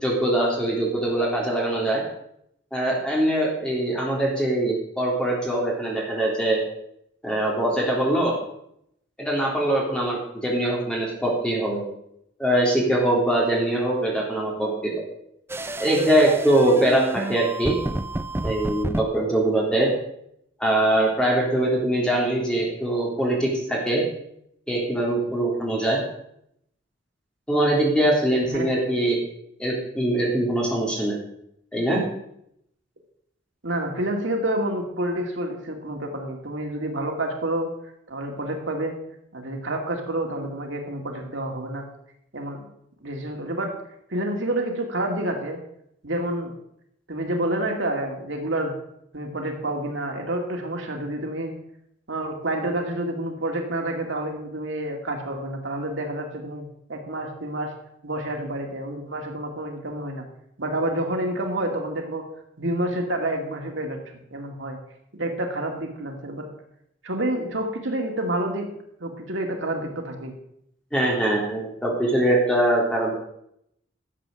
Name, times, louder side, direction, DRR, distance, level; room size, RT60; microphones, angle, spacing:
voice 1, 0.0-2.0 2.7-6.6 7.2-8.4 9.2-11.8 12.4-15.0 15.8-17.7 18.4-19.9 20.6-24.0 24.7-26.0 27.5-29.2 29.6-31.2 31.7-32.0 70.9-73.1, right 1 dB, 5° left, -3 dB, 3.6 m, -22 dB
sound 1, 15.5-19.0, right 1 dB, 10° right, 0.5 m, -30 dB
voice 2, 33.6-37.7 38.1-39.0 39.3-41.9 42.3-42.7 43.0-43.7 44.1-45.6 46.0-46.5 47.1-48.7 49.1-51.5 52.1-56.6 56.9-57.7 58.0-60.3 60.6-62.2 62.6-64.0 64.3-64.8 65.1-66.5 67.0-68.7 69.0-70.3, right 1 dB, 80° right, 2 dB, 2.2 m, -28 dB
12.5 x 7.7 x 6.8 m, 0.75 s
head